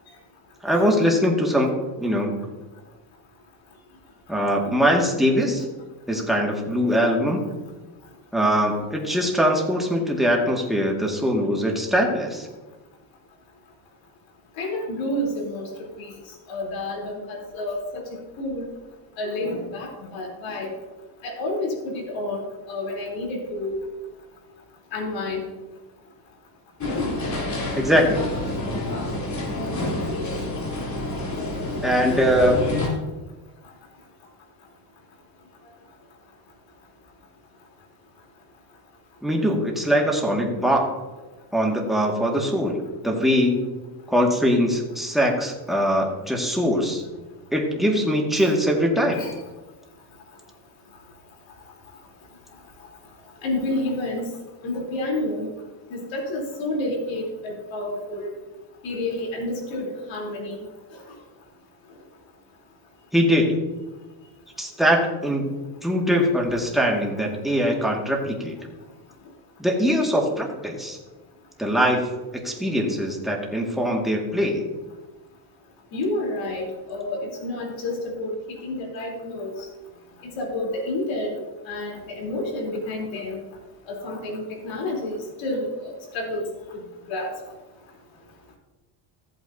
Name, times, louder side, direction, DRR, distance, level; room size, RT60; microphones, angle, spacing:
voice 1, 0.6-2.5 4.3-5.7 6.1-7.4 8.3-12.5 27.7-28.3 28.6-29.0 31.8-32.6 39.2-41.0 41.5-42.8 43.0-43.7 44.1-47.0 47.5-49.2 63.1-63.6 64.6-68.6 69.6-71.0 71.6-72.0 72.4-74.7, equal, ahead, -1 dB, 1.9 m, -22 dB
voice 2, 14.6-16.2 16.5-18.7 19.2-20.7 21.2-23.8 24.9-25.4 49.1-49.4 53.4-54.3 54.6-55.5 55.9-58.3 58.8-60.7 75.9-78.3 78.6-79.7 80.3-81.3 81.7-83.4 83.9-86.4 86.7-86.8 87.1-87.3, left 1 dB, 65° left, 0 dB, 3.6 m, -29 dB
sound 1, 26.8-32.9, left 2 dB, 35° left, 3.6 m, -28 dB
14.5 x 8.6 x 2.7 m, 1.1 s
cardioid pair, 110°, 49 cm